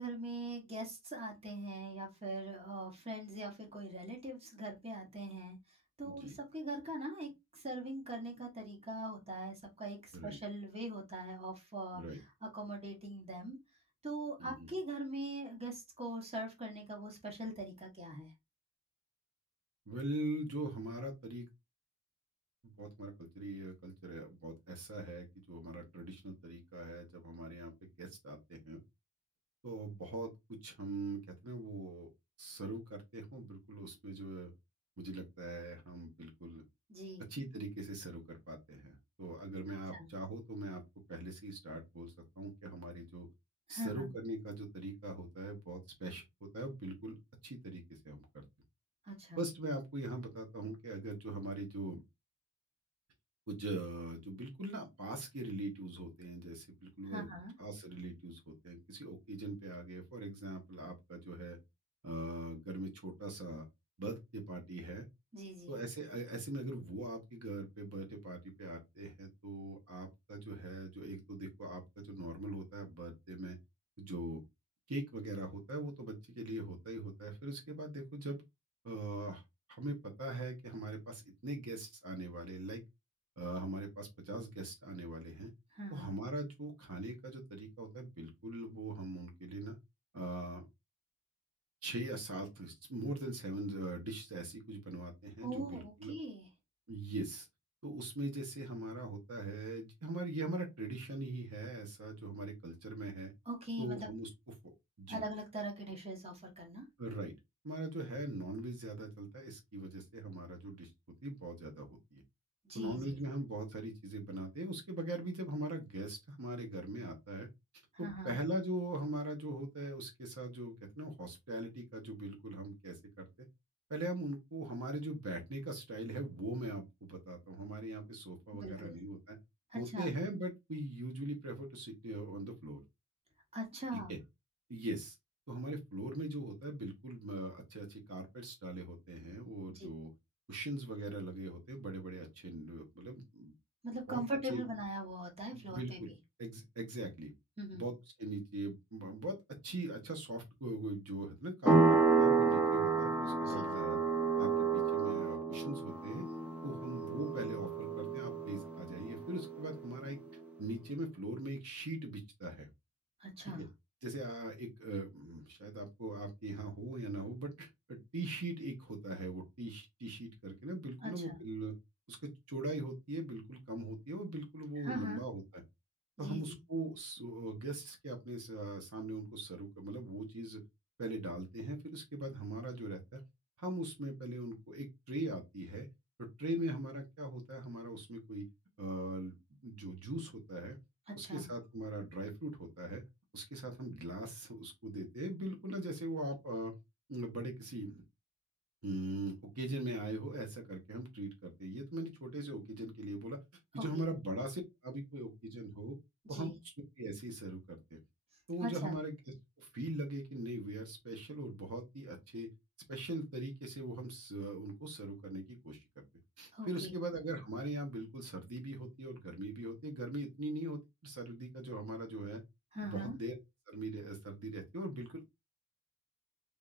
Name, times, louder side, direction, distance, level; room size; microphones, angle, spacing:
voice 1, 0.0-5.6 6.0-12.0 12.4-13.6 14.0-18.3 36.9-37.2 39.9-40.1 43.7-44.1 49.1-49.4 57.1-57.5 65.3-65.8 85.7-86.1 95.4-96.5 103.5-104.1 105.1-106.8 112.6-113.2 118.0-118.4 128.5-129.0 129.7-130.1 133.5-134.1 139.7-139.9 143.8-146.0 147.6-147.8 153.4-153.8 163.2-163.7 171.0-171.4 174.8-175.2 176.2-176.6 191.2-191.5 203.8-204.1 206.2-206.5 208.6-209.0 216.5-216.9 222.7-223.2, right 1 dB, 30° right, 1.3 m, -42 dB
voice 2, 6.0-6.3 10.1-10.4 11.9-12.2 14.4-14.7 19.9-21.4 22.6-28.8 29.6-30.3 30.6-32.1 32.4-34.5 35.0-36.6 37.3-40.8 41.1-43.3 43.7-46.2 46.5-47.2 47.4-48.4 49.4-52.0 53.5-57.3 57.6-61.6 62.0-63.6 64.0-65.0 65.7-73.6 74.0-74.4 74.9-78.4 78.8-79.4 79.8-82.8 83.4-85.5 85.9-89.7 90.1-90.6 91.8-96.1 96.9-97.5 97.8-103.3 103.8-104.3 104.6-105.2 107.0-107.3 107.6-110.9 111.2-112.2 112.7-117.5 118.0-123.3 123.9-129.4 129.8-132.8 133.9-134.2 134.7-135.1 135.5-140.1 140.5-143.5 144.1-144.2 144.5-144.6 145.5-146.1 146.4-147.3 147.7-147.9 148.2-149.4 149.6-154.0 154.4-156.2 156.6-160.2 160.6-162.7 164.0-171.7 172.1-175.6 176.2-180.6 181.0-183.2 183.6-185.9 186.2-188.4 188.8-189.3 189.6-190.8 191.2-193.0 193.3-196.7 197.1-198.0 198.8-203.4 203.7-206.0 206.3-208.0 208.5-209.2 209.6-212.5 212.9-215.8 216.4-222.4 222.8-223.4 223.7-225.3, right 2 dB, 80° right, 1.1 m, -41 dB
sound 1, 151.7-160.0, right 4 dB, 5° right, 0.7 m, -31 dB
3.6 x 3.5 x 2.6 m
head